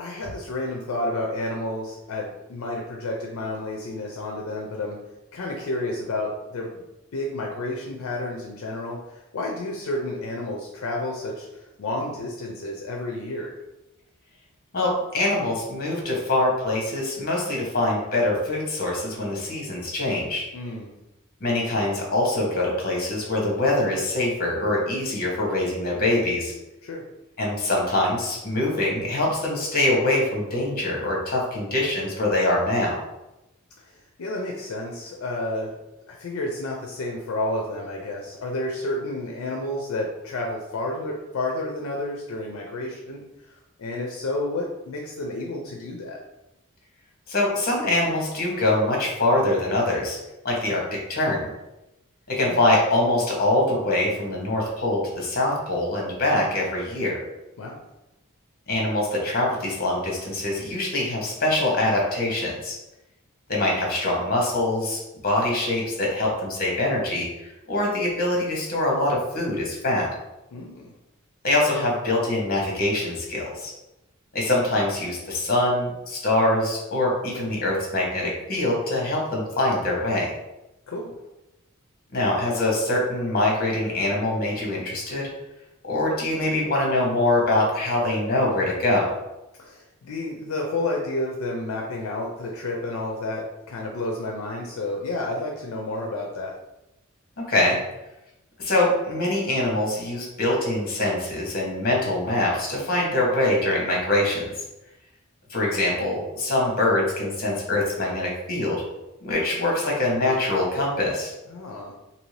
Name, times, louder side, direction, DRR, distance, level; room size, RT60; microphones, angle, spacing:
voice 1, 0.0-5.0 5.3-6.8 7.1-13.6 20.5-20.9 26.8-27.0 33.9-35.7 36.1-43.2 43.8-46.2 50.7-50.8 52.5-52.6 57.6-57.8 70.5-70.9 80.9-81.1 89.6-96.6 111.5-111.9, left 2 dB, 75° left, 0 dB, 0.5 m, -30 dB
voice 2, 14.7-20.5 21.4-26.5 27.4-33.0 47.3-50.2 50.4-51.5 52.3-57.2 58.7-62.8 63.5-70.1 71.4-73.7 74.3-80.3 82.1-85.3 85.8-89.1 97.4-97.8 98.6-104.5 105.5-108.8 109.2-111.3, left 1 dB, 45° left, -2 dB, 1.0 m, -24 dB
2.8 x 2.6 x 3.2 m, 0.93 s
head